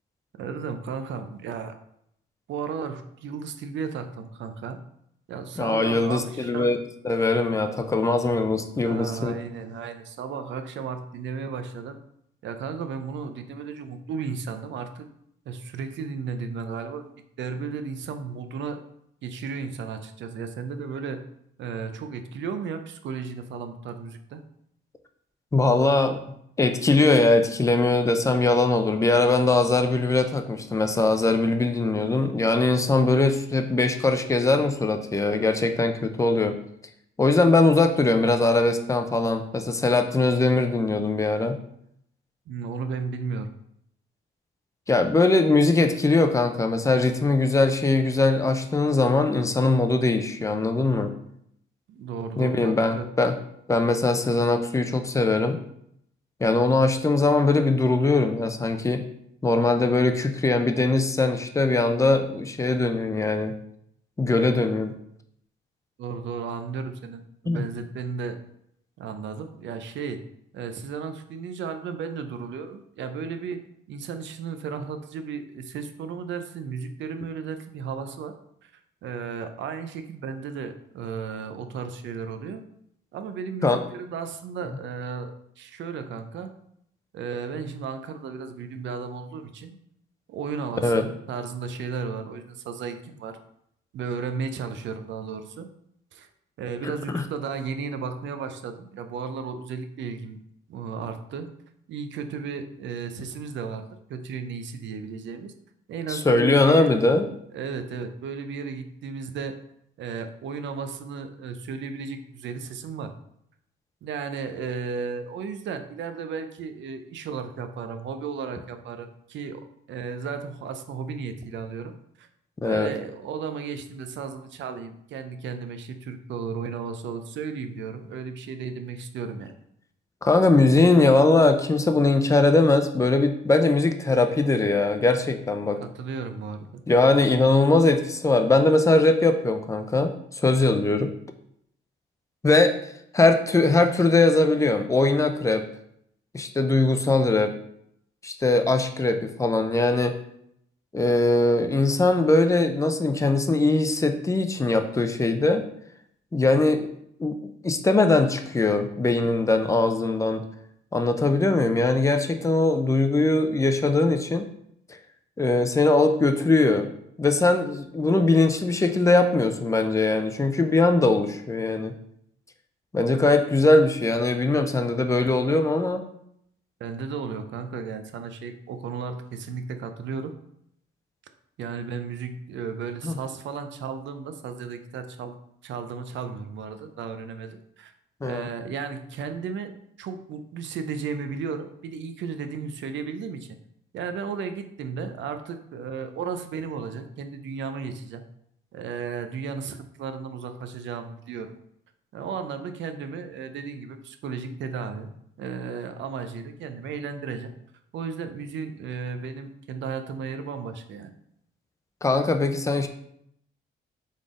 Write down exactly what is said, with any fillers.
Erdem kankam ya, bu aralar Yıldız Tilbe'ye taktım kanka. Ya Ya sabah Yıldız akşam Tilbe severim ya. Takılmaz mı Yıldız, ha, Yıldız Tilbe? aynen aynen sabah akşam artık dinlemeye başladım. Ya kanka ben bunu dinlemeden önce mutlu bir insandım artık. Ya sürekli dinlediğimden galiba bir derbeder insan moduna geçiriyor insan açıkçası. Ya sende de böyle e, çok etkiliyor mu ya psikolojini falan bu tarz müzikten? Valla etkiliyor ya, etkilemiyor desem yalan olur. Bir ara ben de Azer Bülbül'e takmıştım. Mesela Azer Bülbül dinliyordum. Yani insan böyle hep beş karış gezer mi suratı ya? Gerçekten kötü oluyor. O yüzden ben uzak duruyorum biraz arabeskten falan. Mesela Selahattin Özdemir dinliyordum bir ara. Hmm, onu ben bilmiyorum. Ya böyle müzik etkiliyor kanka. Mesela ritmi güzel, şeyi güzel açtığın zaman insanın modu değişiyor, anladın mı? Doğru Ne doğru bileyim ben katılıyorum. ben ben mesela Sezen Aksu'yu çok severim. Yani onu açtığım zaman böyle bir duruluyorum. Ya sanki normalde böyle kükreyen bir denizsen işte bir anda şeye dönüyorsun yani. Göle dönüyorsun. Doğru doğru anlıyorum seni. Benzetmeni de anladım. Ya şey, e, Sezen Aksu dinleyince harbiden ben de duruluyorum. Ya böyle bir insan içini ferahlatıcı bir ses tonu mu dersin, müzikleri mi öyle dersin, bir havası var. E, Aynı şekilde bende de e, o tarz şeyler oluyor. Ama benim Kan müziklerim de aslında e, şöyle kanka. E, ben şimdi Ankara'da biraz büyüdüğüm bir adam olduğum için oyun havası evet. tarzında şeyler var. O yüzden saza ilgim var ve öğrenmeye çalışıyorum daha doğrusu. Ee, biraz YouTube'da daha yeni yeni bakmaya başladım. Ya bu aralar o özellikle ilgim e, arttı. İyi kötü bir e, sesimiz de vardır. Kötünün iyisi diyebileceğimiz. En azından böyle bir Söylüyorsun abi yere, de. evet evet, böyle bir yere gittiğimizde e, oyun havasını e, söyleyebilecek düzeyde sesim var. Yani e, o yüzden ileride belki e, iş olarak yaparım, hobi olarak yaparım ki e, zaten aslında hobi niyetiyle alıyorum. Evet. Böyle odama geçtiğimde sazımı çalayım. Kendi kendime işte türkü olur, oyun havası olur söyleyeyim diyorum. Öyle bir şey de edinmek istiyorum yani. Kanka müziğin ya valla kimse bunu inkar edemez. Böyle bir bence müzik terapidir ya. Gerçekten bak. Katılıyorum bu arada. Yani inanılmaz etkisi var. Ben de mesela rap yapıyorum kanka. Söz yazıyorum. Ve her tür, her türde yazabiliyorum. Oynak rap, işte duygusal rap, işte aşk rapi falan. Yani e, insan böyle nasıl diyeyim kendisini iyi hissettiği için yaptığı şeyde yani istemeden çıkıyor beyninden, ağzından. Anlatabiliyor muyum? Yani gerçekten o duyguyu yaşadığın için e, seni alıp götürüyor. Ve sen bunu bilinçli bir şekilde yapmıyorsun bence yani. Çünkü bir anda oluşuyor yani. Bence gayet güzel bir şey. Yani bilmiyorum sende de böyle oluyor mu ama Bende de oluyor kanka. Yani sana şey, o konularda kesinlikle katılıyorum. Yani ben müzik e, böyle saz falan çaldığımda, saz ya da gitar çal, çaldığımı çalmıyorum bu arada. Daha öğrenemedim. Ee, Hı. Yani kendimi çok mutlu hissedeceğimi biliyorum. Bir de iyi kötü dediğimi söyleyebildiğim için. Yani ben oraya gittiğimde artık e, orası benim olacak. Kendi dünyama geçeceğim. Ee, dünyanın sıkıntılarından uzaklaşacağımı biliyorum. E, o anlamda kendimi e, dediğim gibi psikolojik tedavi e, amacıyla kendimi eğlendireceğim. O yüzden müzik e, benim kendi hayatımda yeri bambaşka yani. Kanka peki sen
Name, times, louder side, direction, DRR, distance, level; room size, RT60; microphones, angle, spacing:
voice 1, 0.4-1.7 2.5-4.8 5.3-6.8 8.8-12.0 12.4-15.1 15.5-17.1 17.4-18.8 19.2-21.2 21.6-24.4 42.5-43.5 51.9-53.1 66.0-68.4 69.0-70.2 70.5-73.6 73.9-78.3 78.6-78.7 79.0-82.6 83.1-86.5 87.1-89.8 90.3-93.4 93.9-95.7 96.1-96.3 96.6-100.4 100.7-101.5 101.9-105.5 105.9-107.0 107.5-109.5 110.0-113.1 114.0-122.3 122.6-129.5 135.8-136.8 140.6-140.8 176.8-180.3 181.6-185.3 185.6-187.9 188.2-189.7 190.0-193.6 193.9-198.2 198.7-201.5 202.1-205.1 205.4-207.5 207.9-211.1, right 6 dB, 70° right, 8 dB, 0.5 m, -34 dB
voice 2, 5.6-6.8 7.0-9.3 25.5-26.2 26.6-36.6 37.2-41.6 44.9-51.1 52.4-53.3 53.7-55.6 56.4-59.1 59.4-63.6 64.2-65.0 67.5-67.6 83.6-83.8 90.8-91.0 97.1-97.2 106.1-107.3 122.6-122.9 130.2-135.8 136.9-141.1 142.4-145.7 146.3-147.6 148.2-150.1 150.9-155.7 156.3-156.9 157.2-160.4 160.9-164.5 165.4-166.9 167.2-172.0 172.9-176.1 183.0-183.2 188.2-188.5 212.0-212.9, left 3 dB, 15° left, 7 dB, 0.5 m, -21 dB
4.0 x 3.5 x 3.7 m, 0.73 s
cardioid pair, 90°, 20 cm